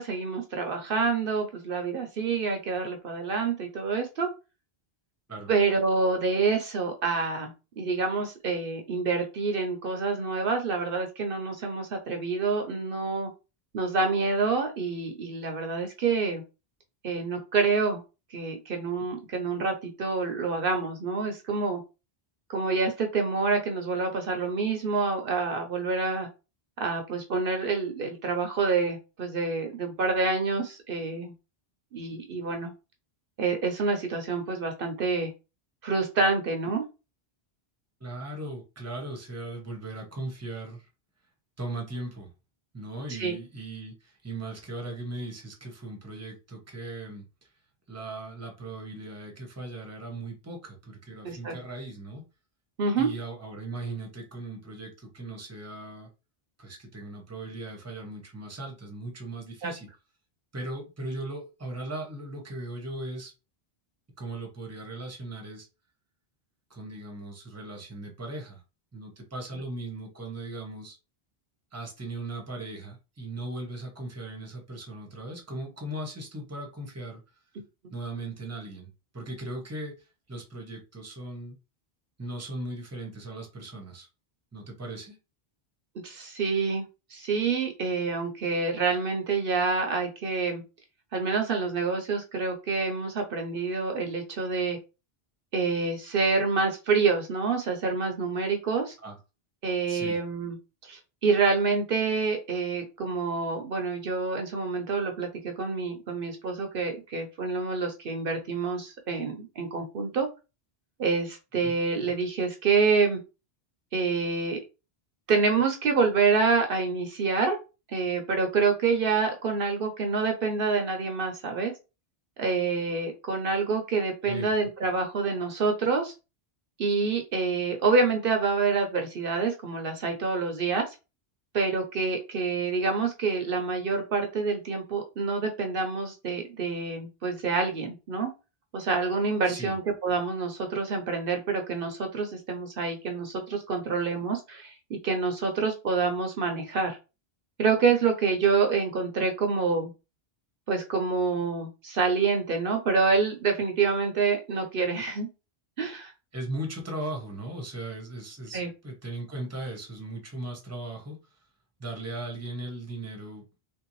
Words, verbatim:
seguimos trabajando, pues la vida sigue, hay que darle para adelante y todo esto. Claro. Pero de eso a, y digamos, eh, invertir en cosas nuevas, la verdad es que no nos hemos atrevido, no nos da miedo y y la verdad es que, eh, no creo que que en un que en un ratito lo hagamos, ¿no? Es como como ya este temor a que nos vuelva a pasar lo mismo, a a volver a a, pues, poner el el trabajo de, pues, de de un par de años, eh, y y bueno, e es una situación, pues, bastante frustrante, ¿no? Claro, claro, o sea, volver a confiar toma tiempo, ¿no? Sí, Y, y, y más que ahora que me dices que fue un proyecto que mm, la, la probabilidad de que fallara era muy poca, porque era finca exacto. raíz, ¿no? Ujú. Y a- ahora imagínate con un proyecto que no sea, pues que tenga una probabilidad de fallar mucho más alta, es mucho más difícil. Exacto. Pero, pero yo lo, ahora la- lo, lo que veo yo es, cómo lo podría relacionar es con, digamos, relación de pareja. ¿No te pasa lo mismo cuando, digamos, has tenido una pareja y no vuelves a confiar en esa persona otra vez? ¿Cómo, cómo haces tú para confiar nuevamente en alguien? Porque creo que los proyectos son, no son muy diferentes a las personas. ¿No te parece? Sí, sí, eh, aunque realmente ya hay que, al menos en los negocios, creo que hemos aprendido el hecho de, eh, ser más fríos, ¿no? O sea, ser más numéricos. Ah, sí, Em, y realmente, eh, como, bueno, yo en su momento lo platiqué con mi con mi esposo, que que fuimos los que invertimos en en conjunto. ujú, Este, le dije: "Es que, eh, tenemos que volver a a iniciar, eh, pero creo que ya con algo que no dependa de nadie más", ¿sabes? Eh, con algo que dependa sí, del trabajo de nosotros y, eh, obviamente va a haber adversidades, como las hay todos los días, pero que que digamos que la mayor parte del tiempo no dependamos de de, pues, de alguien, ¿no? O sea, alguna inversión sí, que podamos nosotros emprender, pero que nosotros estemos ahí, que nosotros controlemos y que nosotros podamos manejar. Creo que es lo que yo encontré como, pues, como saliente, ¿no? Pero él definitivamente no quiere. es mucho trabajo, ¿no? O sea, es, es, Sí, es- eh, ten en cuenta eso, es mucho más trabajo darle a alguien el dinero,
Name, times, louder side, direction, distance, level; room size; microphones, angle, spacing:
voice 1, 0.0-4.3 5.5-13.3 13.7-16.4 17.0-18.0 18.3-21.8 22.5-26.3 26.8-31.3 31.9-32.7 33.4-35.3 35.8-36.8 43.1-43.3 51.2-51.5 52.8-53.1 59.6-59.7 86.0-90.6 91.1-94.8 95.5-99.0 99.6-100.6 100.8-110.3 111.0-113.2 113.9-114.6 115.3-117.6 117.9-121.7 122.4-126.1 126.8-130.9 131.5-138.3 138.7-144.8 145.0-147.0 147.6-149.9 150.7-155.3 155.8-156.1 158.5-158.7, right 4 dB, 65° right, 0.8 m, -27 dB
voice 2, 38.0-40.9 41.6-42.3 42.7-47.2 47.9-52.2 53.0-56.1 56.6-59.9 60.5-63.3 64.2-65.7 66.7-68.6 68.9-71.0 71.7-77.2 77.9-81.6 82.2-84.1 84.5-85.2 99.0-99.1 99.9-100.2 111.6-111.7 124.2-124.5 139.4-139.7 156.3-161.2 161.8-163.4, right 2 dB, 15° right, 0.8 m, -38 dB
3.2 x 2.7 x 3.0 m
omnidirectional pair, 1.0 m